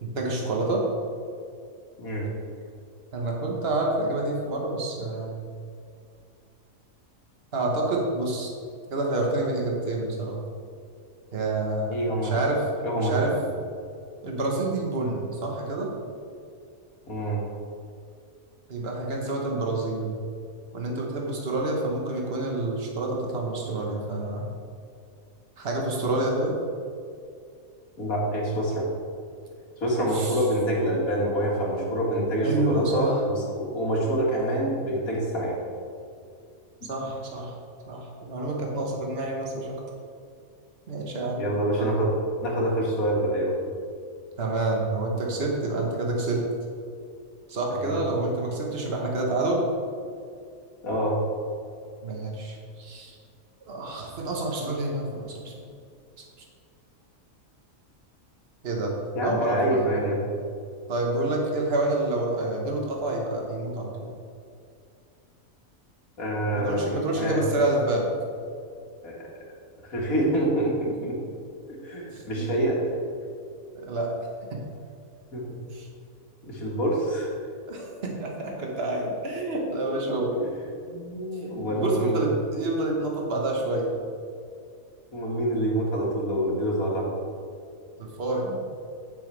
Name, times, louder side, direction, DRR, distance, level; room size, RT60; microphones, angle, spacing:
voice 1, 0.0-0.8 3.1-5.3 7.5-8.5 8.9-10.4 11.3-12.7 12.9-13.3 14.2-15.9 18.7-20.2 20.7-24.4 25.6-26.6 30.1-30.4 32.4-33.2 36.9-37.6 37.8-39.7 40.9-41.5 41.8-42.0 44.4-46.4 47.5-49.6 52.0-53.1 53.6-55.5 58.6-60.1 60.9-64.1 66.5-68.1 72.1-72.4 73.7-74.1 74.5-74.6 75.7-75.9 77.7-80.4 81.5-83.9 88.0-88.6, right 2 dB, 45° right, -1 dB, 1.6 m, -28 dB
voice 2, 11.9-12.4 12.8-13.4 17.1-17.4 28.0-28.9 29.8-35.6 41.4-42.1 42.4-43.5 47.7-48.0 50.8-51.2 59.2-60.2 66.2-67.6 69.0-69.2 69.9-71.2 71.7-72.8 75.3-75.6 76.4-77.3 79.9-80.5 80.9-82.2 85.1-87.1, right 1 dB, 90° left, -3 dB, 2.4 m, -26 dB
9.6 x 7.9 x 3.4 m, 2.4 s
omnidirectional pair, 1.4 m